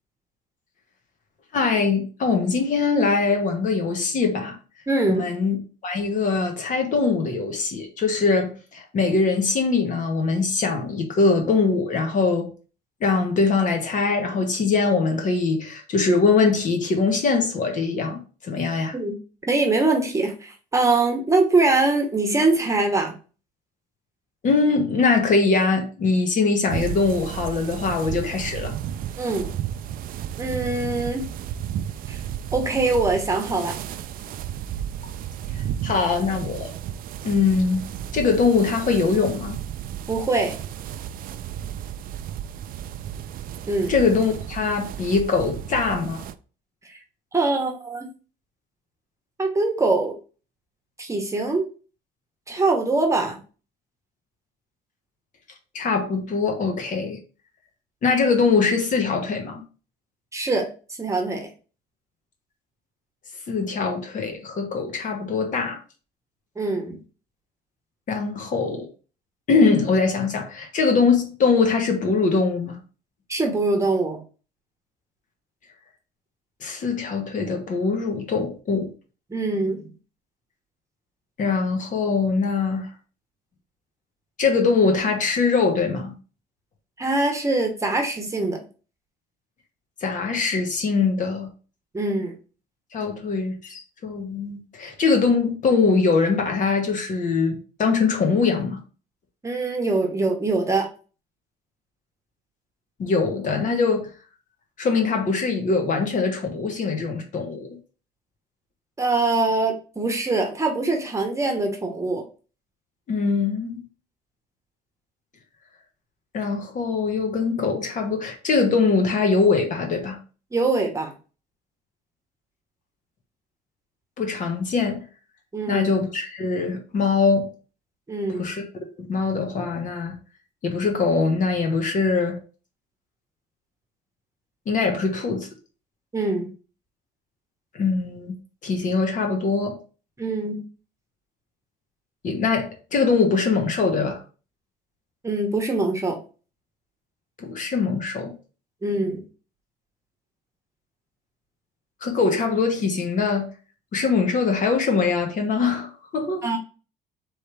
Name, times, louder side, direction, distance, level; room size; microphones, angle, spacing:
voice 1, 1.5-4.6 5.1-5.6 5.8-12.5 13.0-19.0 24.4-28.7 35.8-36.7 37.2-37.8 38.1-39.6 43.9-46.2 55.7-57.2 58.0-59.6 63.5-65.8 68.1-68.9 69.5-72.8 76.6-78.9 81.4-82.9 84.4-86.1 90.0-91.5 92.9-98.8 103.0-104.1 104.8-107.7 113.1-113.8 116.3-120.2 124.2-125.0 125.7-127.5 128.4-128.6 129.0-130.1 130.6-132.4 134.7-135.5 137.7-138.4 138.6-139.8 142.2-144.2 147.4-148.3 152.0-153.5 153.9-156.6, left 4 dB, 50° left, 1.2 m, -22 dB
voice 2, 4.9-5.3 18.9-19.2 19.5-23.1 29.2-29.5 30.4-31.3 32.1-32.2 32.5-33.8 40.1-40.5 43.7-43.9 47.3-48.1 49.4-50.2 51.0-51.6 52.5-53.4 60.3-60.7 61.0-61.5 66.6-67.0 73.3-74.2 79.3-79.8 87.0-88.6 91.9-92.3 99.4-100.9 109.0-112.2 120.5-121.1 125.5-125.9 128.1-128.4 136.1-136.5 140.2-140.6 145.2-146.2 148.8-149.2 156.4-156.6, right 3 dB, 15° right, 1.1 m, -23 dB
sound 1, 26.7-46.3, right 10 dB, 60° right, 0.4 m, -33 dB
4.5 x 3.2 x 3.3 m
cardioid pair, 110°, 17 cm